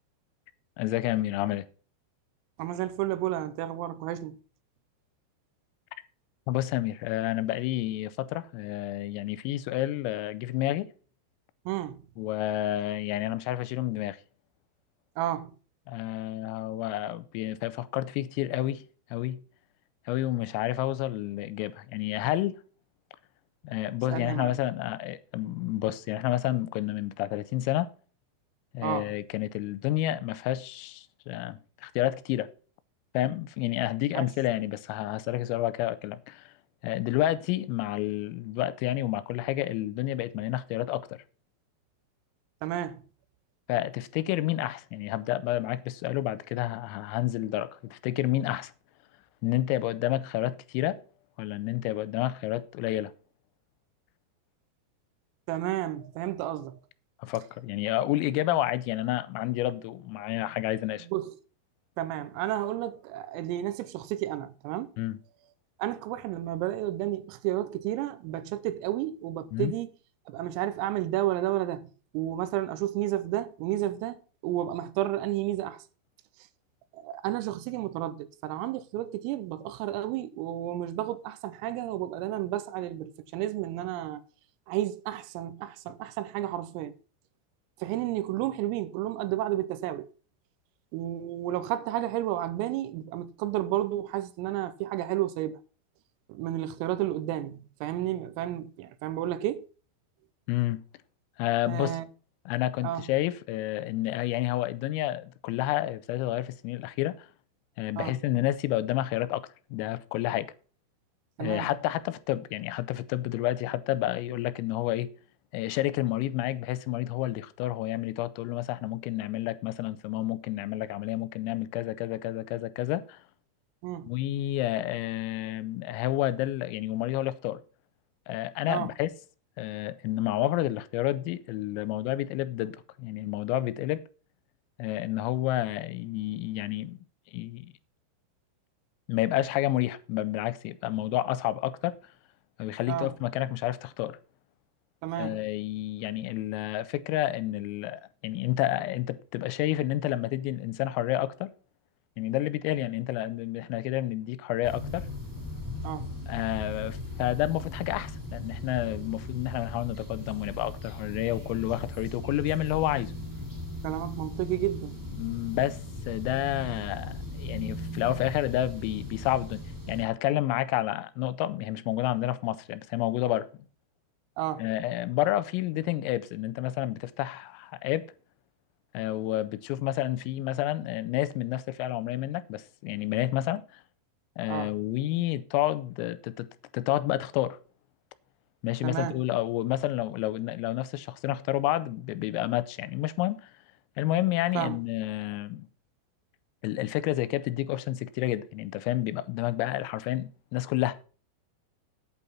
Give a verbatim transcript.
ازيك يا امير، عامل ايه؟ انا زي الفل يا بولا، انت إيه اخبارك؟ وحشني. بص يا امير، آه، انا بقالي فتره، آه، يعني في سؤال آه، جه في دماغي. امم ويعني انا مش عارف اشيله من دماغي. اه آه، وبي- ففكرت فيه كتير قوي قوي قوي، ومش عارف اوصل لاجابه. يعني هل آه، بص، اسالني يعني يا احنا معلم. مثلا آه، بص يعني احنا مثلا كنا من بتاع ثلاثين سنه. اه آه، كانت الدنيا ما فيهاش آه، اختيارات كتيره. فاهم؟ يعني هديك امثله كويس. يعني، بس ه- هسألك سؤال وبعد كده اكلمك. آه، دلوقتي مع الوقت يعني، ومع كل حاجة الدنيا بقت مليانة اختيارات أكتر. تمام. فتفتكر مين أحسن؟ يعني هبدأ بقى معاك بالسؤال وبعد كده ه- ه- هنزل درجة. تفتكر مين أحسن؟ إن أنت يبقى قدامك خيارات كتيرة، ولا إن أنت يبقى قدامك خيارات قليلة؟ تمام، فهمت قصدك. أفكر يعني أقول إجابة وعادي، يعني أنا عندي رد ومعايا حاجة عايز أناقشها. بص، تمام، انا هقول لك اللي يناسب شخصيتي انا. تمام. امم. انا كواحد لما بلاقي قدامي اختيارات كتيره بتشتت قوي امم. وببتدي ابقى مش عارف اعمل ده ولا ده ولا ده، ومثلا اشوف ميزه في ده وميزه في ده وابقى محتار انهي ميزه احسن. انا شخصيتي متردد، فلو عندي اختيارات كتير بتاخر قوي ومش باخد احسن حاجه، وببقى دايما بسعى للبرفكشنزم ان انا عايز احسن احسن احسن حاجه حرفيا، في حين ان كلهم حلوين، كلهم قد بعض بالتساوي. ولو خدت حاجه حلوه وعجباني ببقى متقدر برضو وحاسس ان انا في حاجه حلوه سايبها من الاختيارات اللي قدامي. فاهمني؟ فاهم يعني؟ فاهم بقول لك ايه؟ امم. آه بص، اه. أنا كنت اه. شايف آه إن يعني هو الدنيا كلها ابتدت تتغير في السنين الأخيرة، آه بحيث اه. إن الناس يبقى قدامها خيارات أكتر، ده في كل حاجة. آه، تمام. حتى حتى في الطب، يعني حتى في الطب دلوقتي حتى بقى يقول لك ان هو ايه، آه، شارك المريض معاك، بحيث المريض هو اللي يختار هو يعمل ايه. تقعد تقول له مثلا احنا ممكن نعمل لك مثلا صمام، ممكن نعمل لك عملية، ممكن نعمل كذا كذا كذا كذا كذا. امم وهو ده ال- يعني المريض هو اللي يختار. آه، انا اه. بحس آه، ان مع وفرة الاختيارات دي الموضوع بيتقلب ضدك. يعني الموضوع بيتقلب آه، ان هو ي- يعني ي- ما يبقاش حاجة مريحة، بل بالعكس يبقى الموضوع اصعب اكتر، بيخليك تقف في اه. مكانك مش عارف تختار. آه، تمام. يعني الفكرة ان ال... يعني انت انت بتبقى شايف ان انت لما تدي الانسان حرية اكتر، يعني ده اللي بيتقال، يعني انت ل... احنا كده بنديك حرية اكتر. اه. آه، فده المفروض حاجة احسن، لان احنا المفروض ان احنا بنحاول نتقدم ونبقى اكتر حرية، وكله واخد حريته وكله بيعمل اللي هو عايزه. كلامك منطقي جدا. م، بس ده يعني في الاول وفي الاخر ده بي... بيصعب الدنيا. يعني هتكلم معاك على نقطة هي مش موجودة عندنا في مصر يعني، بس هي موجودة بره. اه. بره في الديتنج ابس، ان انت مثلا بتفتح اب آه، وبتشوف مثلا في مثلا آه، ناس من نفس الفئة العمرية منك، بس يعني بنات مثلا. آه، اه. وتقعد ت- ت- ت- تقعد بقى تختار. ماشي، مثلا تمام. تقول، او مثلا لو لو لو نفس الشخصين اختاروا بعض ب- بيبقى ماتش، يعني مش مهم. المهم يعني ان فاهم. آه، ال- الفكرة زي كده بتديك اوبشنز كتيرة جدا. يعني انت فاهم، بيبقى قدامك بقى حرفيا الناس كلها.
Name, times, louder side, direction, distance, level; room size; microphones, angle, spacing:
voice 1, 0.8-1.7 6.5-10.9 12.2-14.2 15.9-18.8 19.1-19.4 20.1-22.6 23.6-27.9 28.7-32.5 33.1-36.5 36.8-41.2 43.7-48.7 49.4-51.0 51.4-53.1 57.2-61.1 65.0-65.2 69.5-69.7 100.5-100.8 101.4-102.0 102.5-107.3 107.8-110.5 111.4-115.1 115.5-123.2 124.0-127.6 128.3-129.1 129.6-134.0 134.8-137.0 137.3-137.7 139.1-142.0 142.6-144.2 145.2-151.5 152.2-155.1 156.3-163.1 165.2-165.8 166.1-169.6 169.9-173.5 174.6-178.1 178.9-183.8 184.4-186.5 186.7-187.6 188.6-193.5 194.0-195.7 196.6-201.0, left 15 dB, 85° left, 3.3 m, -30 dB
voice 2, 2.6-4.4 11.7-12.0 15.2-15.6 24.1-24.5 28.8-29.1 34.2-34.3 42.6-43.0 55.5-56.8 61.1-61.3 62.0-64.9 65.8-69.9 70.3-71.9 72.1-75.8 76.9-84.2 84.7-87.0 87.8-90.1 90.9-95.6 96.3-99.7 101.7-102.1 102.8-103.1 108.0-108.1 111.4-111.7 123.8-124.1 128.7-128.9 142.9-143.1 145.0-145.4 155.8-156.1 163.8-165.0 174.4-174.7 184.5-184.7 188.8-189.2 194.6-194.8, right 13 dB, 85° right, 3.5 m, -31 dB
sound 1, 154.6-170.0, left 2 dB, 10° right, 0.8 m, -38 dB
8.8 x 8.3 x 5.7 m
omnidirectional pair, 6.0 m